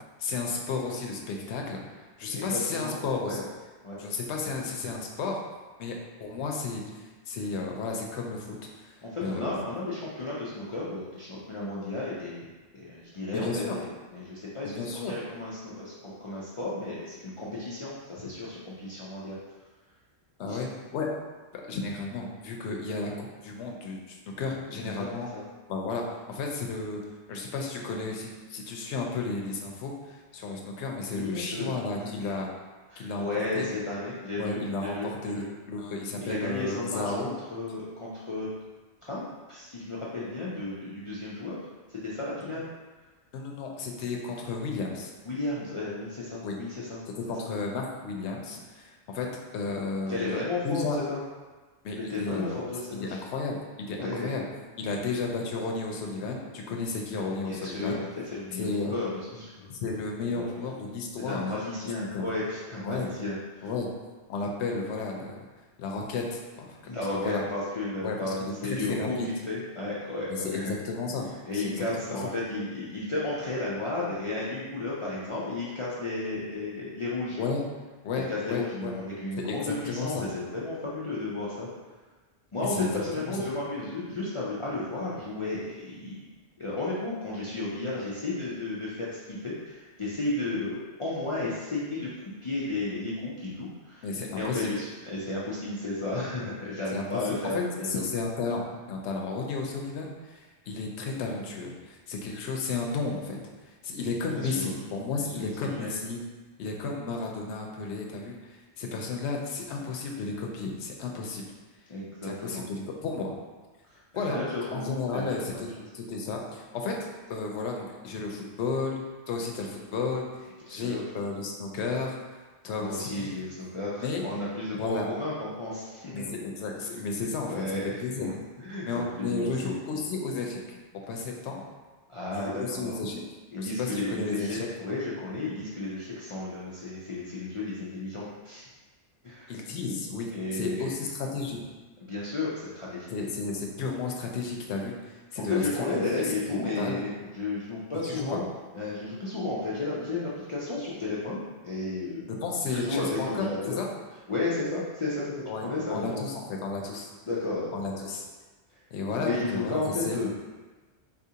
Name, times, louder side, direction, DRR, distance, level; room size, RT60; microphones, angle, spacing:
voice 1, 0.2-1.8 2.2-3.4 4.0-5.4 5.8-9.5 13.3-13.8 14.6-15.1 20.4-21.1 21.6-25.3 25.7-27.0 27.3-32.5 33.0-33.3 33.5-33.7 34.4-35.4 35.7-37.3 43.3-45.1 46.4-46.6 47.1-50.4 50.6-51.0 51.8-52.6 52.9-54.4 54.8-58.0 58.6-58.9 59.7-61.5 62.1-62.3 62.8-63.1 63.6-63.9 64.3-65.4 65.8-67.4 68.0-69.3 70.4-71.3 71.5-72.3 77.4-77.6 78.0-78.9 79.4-80.3 82.6-83.0 83.3-83.4 94.0-94.7 96.9-97.2 97.5-103.4 103.6-106.2 106.6-111.4 112.2-113.3 114.2-114.4 114.7-117.0 117.3-122.2 122.6-123.3 124.0-124.2 124.7-125.1 126.1-128.4 128.9-130.8 131.1-131.6 132.4-133.2 133.6-134.7 139.5-141.6 143.1-145.6 145.9-146.3 146.6-147.0 148.1-148.4 152.4-153.5 153.8-153.9 155.5-156.3 156.6-157.1 157.7-158.2 158.9-160.3, left 4 dB, 75° left, 1 dB, 0.9 m, -33 dB
voice 2, 2.3-3.4 3.8-4.0 9.0-19.4 20.5-20.6 24.7-25.4 31.1-32.3 32.9-35.4 36.2-38.5 39.0-39.2 39.5-41.6 41.9-42.7 45.3-47.0 50.1-51.2 51.9-53.2 53.9-54.3 57.4-59.7 60.3-60.7 61.3-63.7 66.8-70.7 71.5-77.4 78.2-81.7 82.5-86.3 86.6-92.1 92.4-94.1 94.3-97.9 104.3-104.7 105.4-105.9 111.9-112.6 113.9-114.0 114.3-115.3 115.5-115.7 120.7-121.0 122.8-126.2 127.5-128.3 128.6-130.0 132.1-133.0 133.5-138.6 139.2-139.5 140.3-141.1 142.0-143.1 145.4-148.4 148.7-152.3 152.7-153.8 154.3-156.2 157.3-157.7 158.7-158.8 159.2-160.3, left 2 dB, 55° left, -8 dB, 0.3 m, -33 dB
4.1 x 2.4 x 2.8 m, 1.3 s
omnidirectional pair, 1.2 m